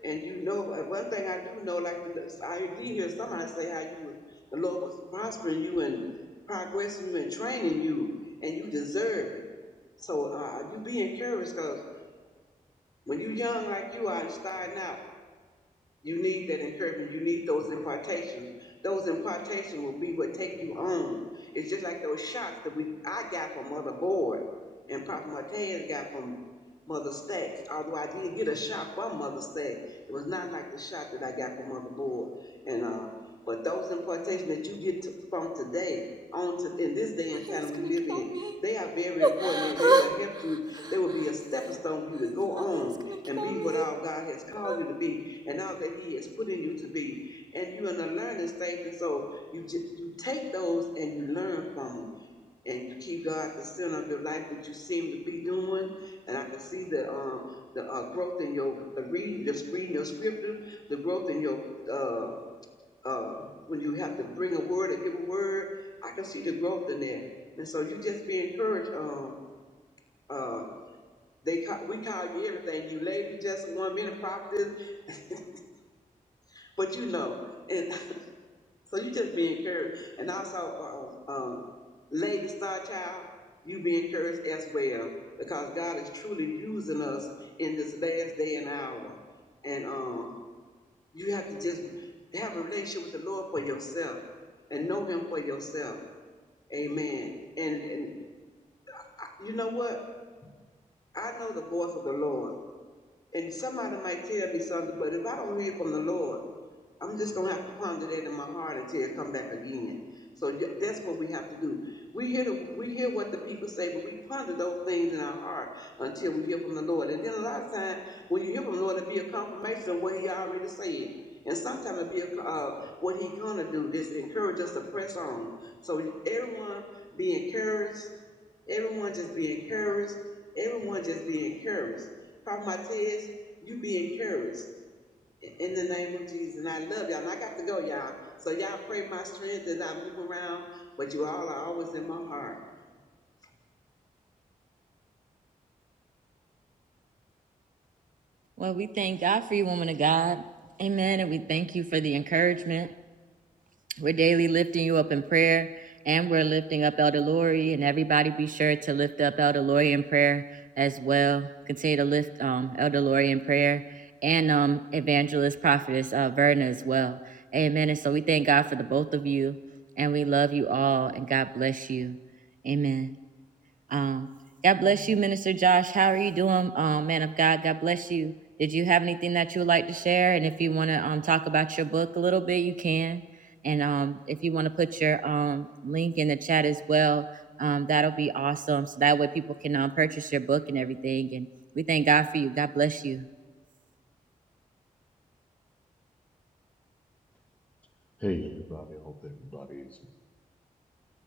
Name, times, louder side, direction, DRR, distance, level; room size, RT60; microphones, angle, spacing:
voice 1, 0.0-4.1 4.5-6.0 6.5-9.4 10.0-11.8 13.1-15.0 16.0-24.4 24.9-26.3 26.9-33.1 33.5-36.0 36.3-52.3 52.6-62.4 63.0-63.4 63.7-65.7 66.0-67.2 67.6-69.4 70.3-70.7 71.4-75.4 76.5-77.3 77.7-78.3 78.9-81.6 82.1-83.2 83.6-85.1 85.4-89.2 89.6-90.3 91.1-94.2 94.7-96.0 96.7-98.1 98.9-100.0 101.1-102.5 103.3-106.4 107.0-121.1 121.4-128.1 128.7-130.2 130.5-132.1 132.5-133.3 133.6-134.6 135.4-138.1 138.4-142.6, left 1 dB, 25° left, 5 dB, 5.6 m, -33 dB
Yell / Crying sobbing, 37.3-38.6 39.2-40.1 40.3-41.7 42.2-43.9 44.6-44.8, right 2 dB, 30° right, 2.2 m, -29 dB
voice 2, 148.6-150.5 150.8-152.9 154.0-169.6 170.0-172.2 172.6-173.1 173.9-174.3 174.6-178.3 178.6-183.2 183.6-187.3 187.6-191.5 191.7-193.2, right 6 dB, 70° right, 16 dB, 0.9 m, -25 dB
voice 3, 198.2-200.1, left 1 dB, 10° left, 5 dB, 2.2 m, -36 dB
29.5 x 14.0 x 9.4 m, 1.5 s
cardioid pair, 50°, 14 cm